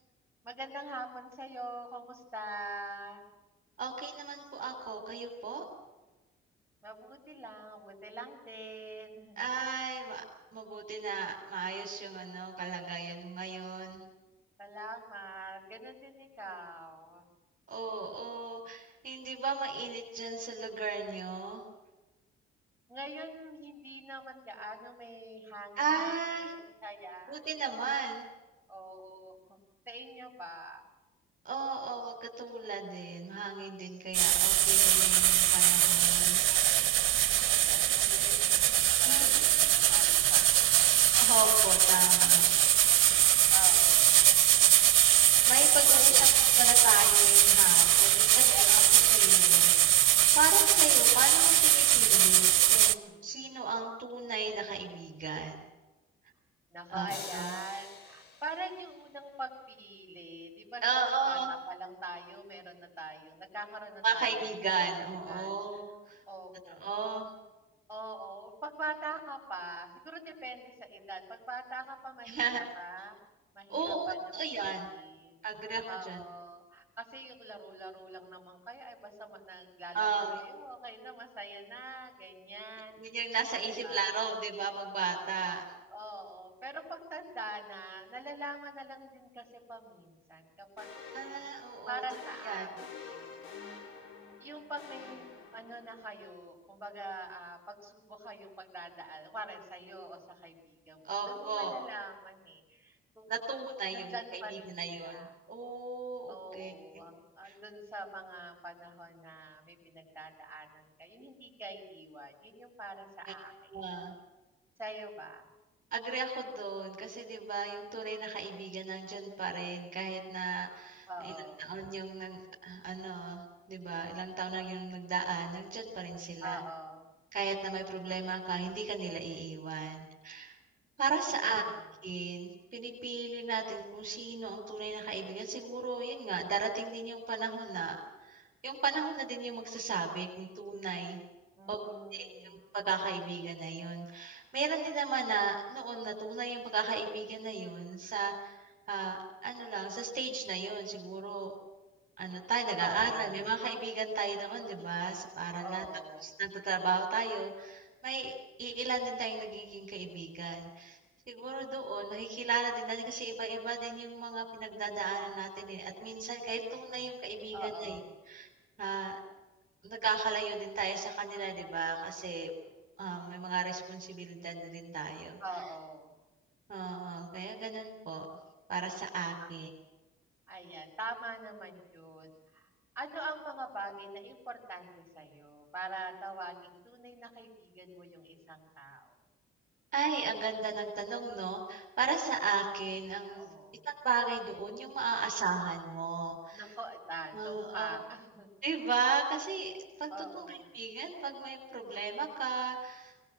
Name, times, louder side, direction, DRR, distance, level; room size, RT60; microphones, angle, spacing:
voice 1, 0.4-3.3 6.8-9.5 14.6-17.3 22.9-27.9 28.7-29.6 29.9-30.8 37.4-41.1 42.2-42.4 42.9-43.1 43.5-44.2 45.9-46.4 48.2-49.3 52.8-53.4 56.7-64.4 64.7-64.8 65.2-65.8 66.3-66.8 67.9-73.2 73.5-74.2 74.6-75.5 75.9-83.2 83.6-84.2 85.9-91.4 91.9-93.4 94.4-103.3 103.9-105.4 106.3-113.5 114.8-115.4 121.1-121.7 126.4-127.1 131.3-131.7 141.6-142.6 152.8-153.3 155.6-156.3 167.5-168.1 175.4-176.2 179.4-179.5 180.5-182.7 182.9-189.1 193.3-193.9 196.5-198.5 200.1-200.7, right 2 dB, 10° right, 0 dB, 6.7 m, -44 dB
voice 2, 3.8-5.7 9.4-10.2 10.5-14.0 17.7-21.6 25.8-26.5 27.3-28.3 31.4-36.4 39.0-39.7 41.2-42.5 45.4-55.6 56.9-57.1 57.3-57.5 60.8-61.5 64.0-66.2 66.7-67.3 72.3-72.6 73.7-74.9 75.4-76.2 79.9-80.4 83.0-85.7 91.1-92.0 92.4-92.7 101.0-101.8 103.3-107.0 107.4-107.5 113.7-114.1 115.9-123.4 123.7-126.6 127.3-130.5 131.0-131.6 132.0-141.2 141.7-151.5 152.2-155.9 156.2-158.3 158.6-161.0 161.3-168.0 168.3-168.5 168.8-169.2 169.8-172.5 173.0-175.4 176.7-178.3 178.7-179.7 189.9-193.5 193.9-196.7 197.3-198.0 198.6-199.7 200.0-203.1, right 5 dB, 45° right, 1 dB, 3.9 m, -35 dB
sound 1, 34.1-52.9, right 15 dB, 85° right, 0.9 m, -22 dB
sound 2, 57.1-59.4, left 4 dB, 55° left, 3.7 m, -46 dB
sound 3, 90.8-96.1, left 5 dB, 90° left, 6.2 m, -49 dB
23.0 x 20.0 x 7.7 m, 1.1 s
cardioid pair, 90°, 20 cm